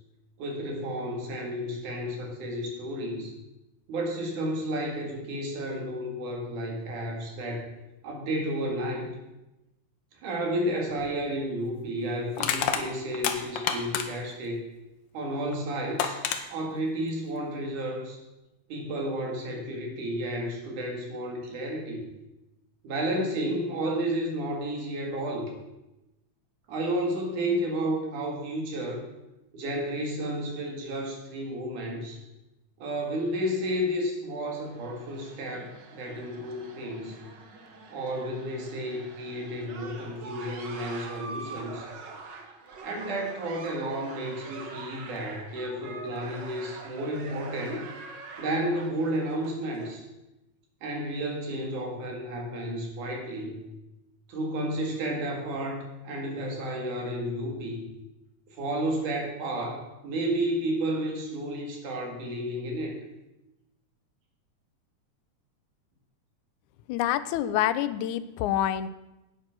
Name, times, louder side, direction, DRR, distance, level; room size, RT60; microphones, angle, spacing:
voice 1, 0.4-3.3 3.9-7.7 8.0-9.1 10.2-14.6 15.1-16.2 16.5-18.2 18.7-22.0 22.8-25.5 26.7-29.1 29.5-32.2 32.8-37.2 37.9-41.9 42.8-47.9 48.4-50.0 50.8-53.6 54.3-57.8 58.5-63.0, right 1 dB, 80° right, 0 dB, 3.7 m, -32 dB
Crushing, 11.0-11.2 12.4-14.3 15.5-15.6 16.0-16.4, left 7 dB, 65° left, 1.6 m, -28 dB
sound 1, 34.3-50.0, right 4 dB, 55° right, 1.2 m, -44 dB
voice 2, 66.9-68.9, left 11 dB, 80° left, 14 dB, 2.0 m, -27 dB
10.5 x 8.8 x 6.0 m, 0.97 s
omnidirectional pair, 3.5 m